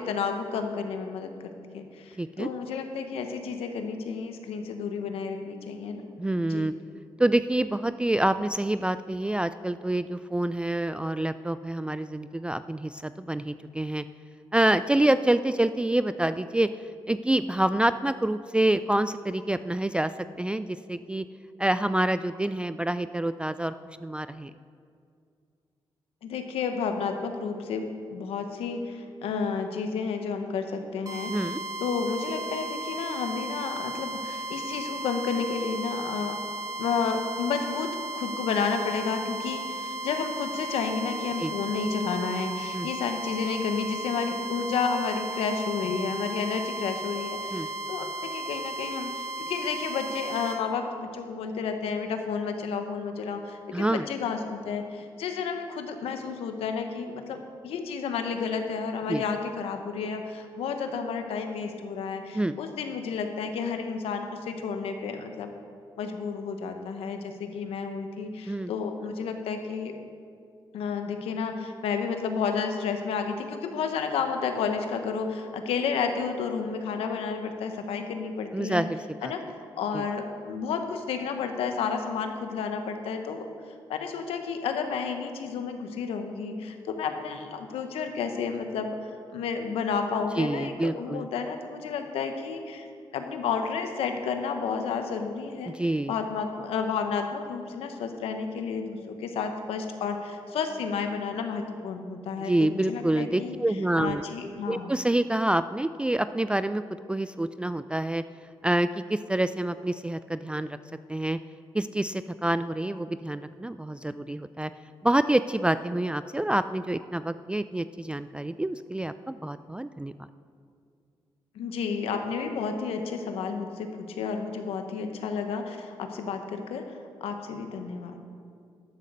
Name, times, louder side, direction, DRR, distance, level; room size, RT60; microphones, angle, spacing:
voice 1, 0.0-6.0 6.5-6.7 26.2-31.5 31.8-36.4 36.8-57.4 57.6-65.5 66.0-69.9 70.7-78.9 79.2-79.4 79.8-83.5 83.9-89.0 89.3-92.9 93.1-95.7 96.1-103.5 103.9-104.9 121.5-128.2, left 5 dB, 90° left, 6 dB, 1.0 m, -31 dB
voice 2, 2.2-2.5 6.2-6.7 7.2-14.0 14.5-16.7 17.1-20.1 20.4-21.2 21.6-24.5 31.3-31.6 41.4-41.5 42.7-42.9 47.5-47.7 53.7-54.0 59.1-59.2 62.3-62.6 68.5-68.7 78.5-79.3 79.9-80.0 90.4-91.3 95.7-96.1 102.4-104.2 104.7-106.8 107.1-108.2 108.6-110.8 111.1-111.4 111.7-114.7 115.0-120.1, right 1 dB, 10° right, 12 dB, 0.3 m, -27 dB
sound 1, 31.1-50.6, right 2 dB, 40° right, 2.2 m, -35 dB
12.5 x 6.4 x 6.7 m, 2.3 s
cardioid pair, 70°, 10 cm